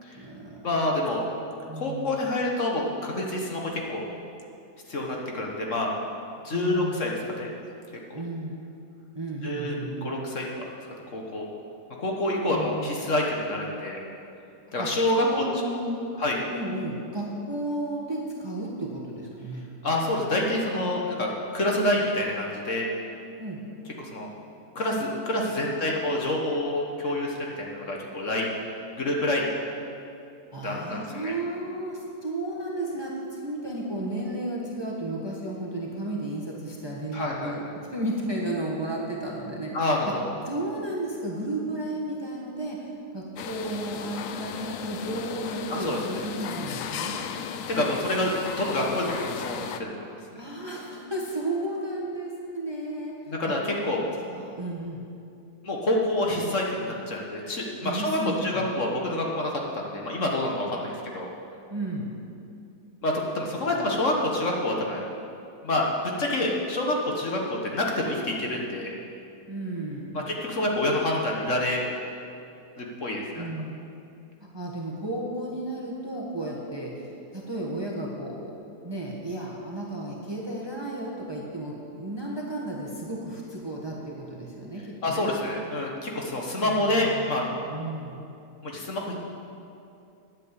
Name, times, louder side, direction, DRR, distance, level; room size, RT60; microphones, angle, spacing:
voice 1, 0.1-0.7 1.7-2.2 6.5-7.0 8.1-8.6 9.1-10.1 12.5-12.9 14.8-14.9 15.2-16.1 16.5-19.7 23.4-23.6 25.6-26.3 30.5-39.8 40.0-40.1 40.5-42.9 43.1-47.2 50.4-53.1 53.5-53.6 54.2-55.0 57.8-58.6 61.7-62.1 63.6-63.8 69.5-70.3 73.4-73.7 74.5-77.1 77.3-78.6 78.8-85.3 86.6-88.2, right 1 dB, 15° right, -3 dB, 1.3 m, -33 dB
voice 2, 0.6-1.2 1.7-4.0 4.9-5.9 6.4-7.5 8.1-8.2 9.4-10.4 11.1-11.5 12.0-14.0 14.7-15.3 16.2-16.4 19.8-22.9 24.0-24.3 24.7-28.6 29.0-29.5 30.6-31.3 37.1-37.5 39.7-40.2 45.7-46.2 47.7-50.2 53.3-54.0 55.6-61.3 63.0-65.0 65.6-65.9 66.2-68.9 70.1-71.8 72.8-73.4 85.0-87.4 88.6-89.1, left 1 dB, 50° left, -1 dB, 1.6 m, -27 dB
sound 1, 43.4-49.8, left 7 dB, 65° left, 0.9 m, -35 dB
10.0 x 8.6 x 8.2 m, 2.6 s
omnidirectional pair, 1.7 m